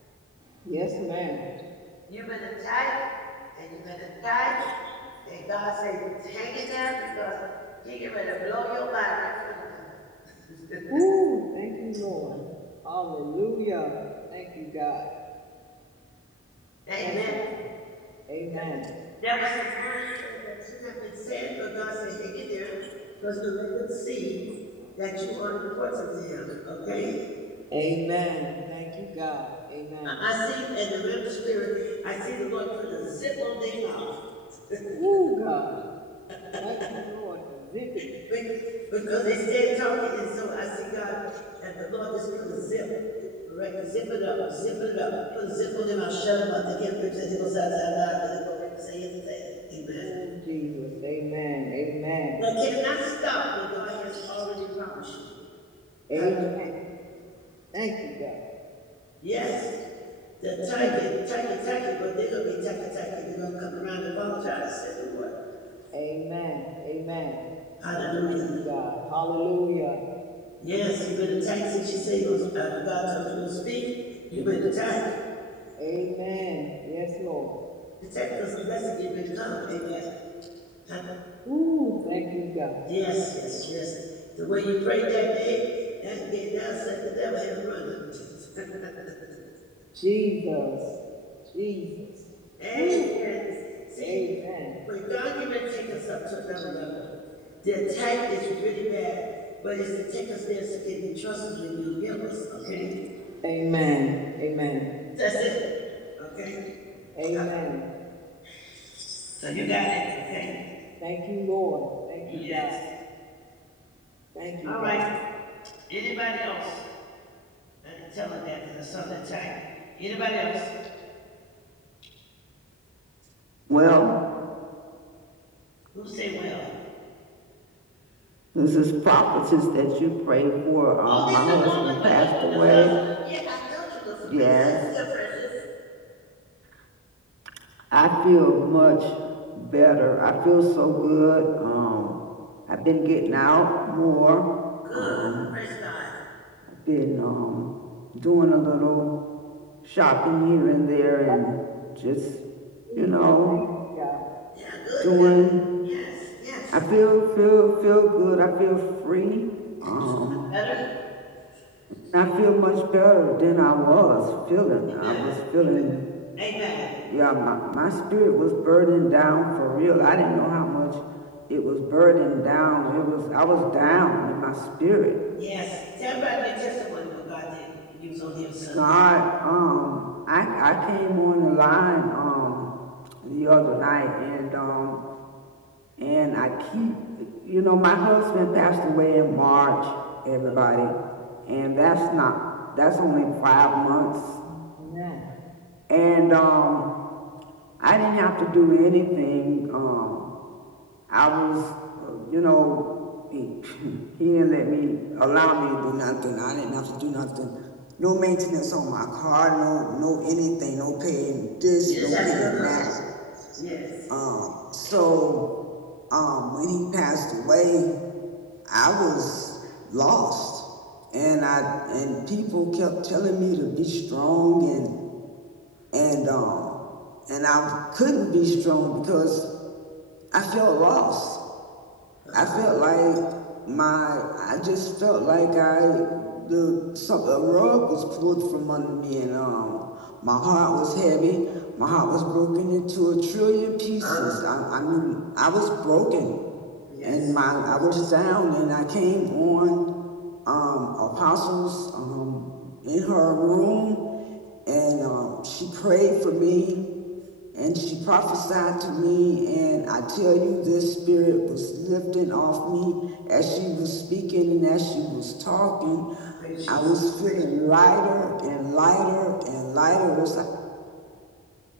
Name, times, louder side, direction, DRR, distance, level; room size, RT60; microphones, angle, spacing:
voice 1, 0.6-1.5 6.6-6.7 10.9-12.5 12.8-14.0 14.3-15.1 17.0-17.6 18.3-18.9 24.8-24.9 25.6-25.7 27.7-30.2 35.0-35.8 36.6-38.1 49.9-52.4 54.1-54.6 56.1-56.7 57.7-58.4 60.7-60.9 65.9-67.4 68.3-70.0 75.8-77.6 81.5-82.8 83.6-83.7 89.9-90.8 91.5-92.1 92.7-93.1 94.0-94.8 96.6-97.0 102.6-102.7 103.3-104.9 107.1-107.9 108.7-108.9 111.0-112.8 114.3-115.1 151.3-151.4 152.9-153.6 153.9-154.2 194.4-195.3, equal, 15° right, -5 dB, 2.1 m, -29 dB
voice 2, 2.1-2.9 3.5-4.5 5.3-7.3 7.8-9.8 10.5-10.8 16.9-17.3 19.2-22.8 23.2-24.4 25.0-27.1 30.0-34.1 34.7-35.0 36.5-36.6 38.3-38.5 38.9-41.2 41.6-42.8 43.2-50.1 52.4-55.3 56.2-56.4 59.2-59.8 60.4-65.6 67.8-68.5 70.6-73.8 74.3-75.0 78.1-80.1 80.9-81.0 82.9-84.0 84.4-88.6 92.6-93.4 93.9-94.2 94.9-97.1 97.6-99.2 99.6-102.9 105.2-105.6 106.2-106.6 107.3-107.4 108.4-110.5 112.2-112.6 114.6-115.0 115.9-116.8 117.8-119.7 120.0-120.7 125.9-126.7 131.0-135.5 144.9-146.1 154.5-155.3 155.8-156.7 160.0-160.1 160.5-160.8 165.0-165.2 165.6-165.8 166.4-166.9 175.4-178.8 190.4-190.5 211.8-212.8 213.6-213.9 214.8-215.0 232.2-232.6 244.0-244.2 246.9-247.3 266.4-266.9, equal, 60° left, -7 dB, 5.9 m, -29 dB
voice 3, 123.7-124.2 128.5-132.9 134.2-134.8 137.9-139.2 139.6-142.2 142.7-144.5 144.9-145.5 146.9-147.7 148.1-149.1 149.9-151.5 152.0-152.3 153.0-153.6 155.0-155.6 156.7-159.5 159.8-160.5 161.9-166.0 167.1-170.9 171.5-175.2 178.7-182.7 183.2-185.0 186.0-189.9 190.2-190.9 191.5-192.4 192.7-194.1 195.9-196.9 197.8-200.3 201.1-201.7 202.0-202.9 203.3-207.5 208.0-213.0 213.5-213.6 214.1-215.4 216.1-217.9 218.7-219.6 219.9-220.6 221.1-224.9 225.9-226.7 227.3-229.4 230.3-231.4 232.3-233.2 233.7-246.4 247.0-249.8 250.5-254.0 254.7-256.8 257.5-262.9 263.3-266.3 266.7-270.4, right 2 dB, 60° right, 2 dB, 2.2 m, -21 dB
26.0 x 11.5 x 9.1 m, 2.3 s
head